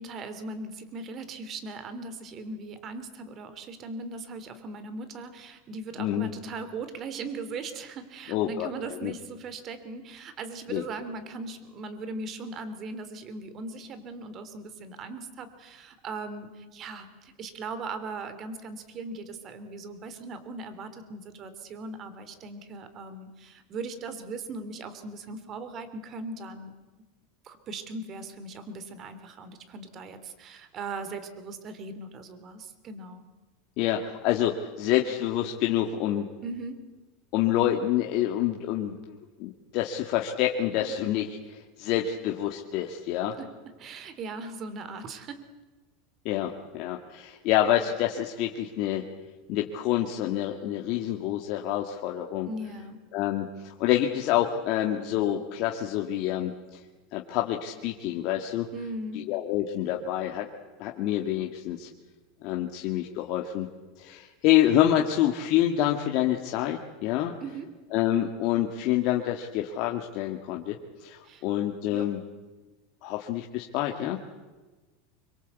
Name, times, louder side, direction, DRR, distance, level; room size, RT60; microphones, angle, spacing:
voice 1, 0.0-26.7 27.4-33.2 36.4-36.8 43.4-43.5 43.8-45.4 52.5-53.0 58.7-59.3 67.4-67.7 71.2-71.4 71.9-72.1, right 3 dB, 40° right, 11 dB, 3.2 m, -39 dB
voice 2, 6.0-6.3 8.3-8.7 9.0-9.1 10.7-10.8 33.8-36.2 37.3-39.0 39.4-43.3 46.3-49.0 49.5-52.5 53.1-56.8 57.1-58.7 59.2-60.5 60.8-61.9 62.4-63.7 64.0-67.3 67.9-72.2 73.0-74.2, left 12 dB, 55° left, 2 dB, 2.0 m, -27 dB
25.0 x 23.0 x 8.3 m, 1.3 s
supercardioid pair, 120°, 0 cm